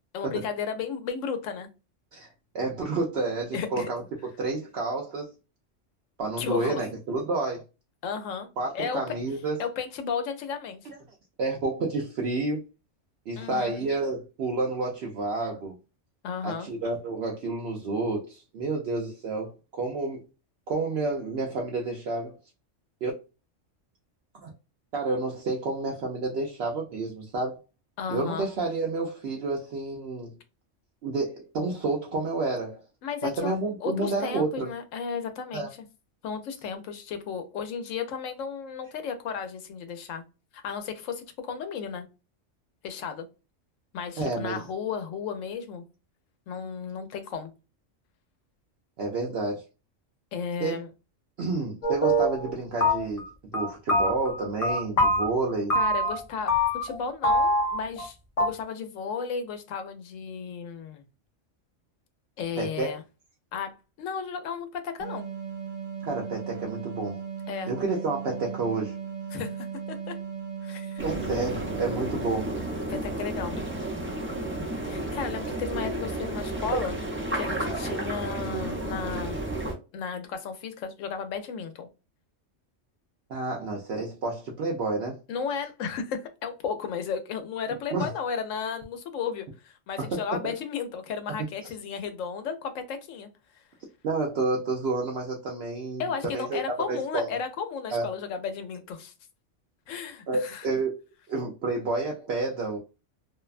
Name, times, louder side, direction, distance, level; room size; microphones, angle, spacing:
voice 1, 0.1-1.7 3.5-3.9 6.4-6.8 8.0-8.5 8.7-9.2 9.6-10.8 13.4-13.7 16.2-16.7 28.0-28.5 33.0-33.5 33.8-35.7 36.2-40.2 40.5-42.1 42.8-43.3 43.9-45.8 46.5-47.5 50.3-50.9 55.7-56.5 56.8-61.0 62.4-63.0 63.5-63.7 64.0-65.3 67.5-67.7 69.3-70.1 70.6-71.0 72.9-73.7 74.8-77.0 77.3-79.4 79.9-81.9 85.3-93.3 93.5-93.6 96.0-99.1 99.9-100.7, left 6 dB, 85° left, 1.0 m, -34 dB
voice 2, 2.5-5.3 6.2-7.6 8.6-9.6 10.8-11.0 11.4-12.6 13.3-15.7 16.4-20.2 20.7-22.4 23.0-23.1 24.4-24.5 24.9-27.6 28.1-30.3 31.0-32.8 33.2-34.7 35.5-35.7 44.2-44.7 49.0-49.6 50.6-50.8 51.4-55.7 62.6-62.9 66.1-67.2 67.7-69.0 71.0-72.6 83.3-85.2 87.9-88.1 90.0-90.5 91.6-91.7 94.0-97.4 97.9-98.1 100.3-100.9 101.3-102.8, right 3 dB, 65° right, 0.7 m, -30 dB
sound 1, 51.8-52.5 52.8-53.3 53.5-55.3 55.7-56.2 56.5-57.0 57.2-58.1 58.4-58.5, left 1 dB, 50° left, 0.4 m, -24 dB
sound 2, 65.0-73.1, right 7 dB, 45° right, 1.1 m, -37 dB
sound 3, 71.0-79.7, right 1 dB, 20° right, 0.3 m, -32 dB
2.6 x 2.1 x 2.3 m
omnidirectional pair, 1.3 m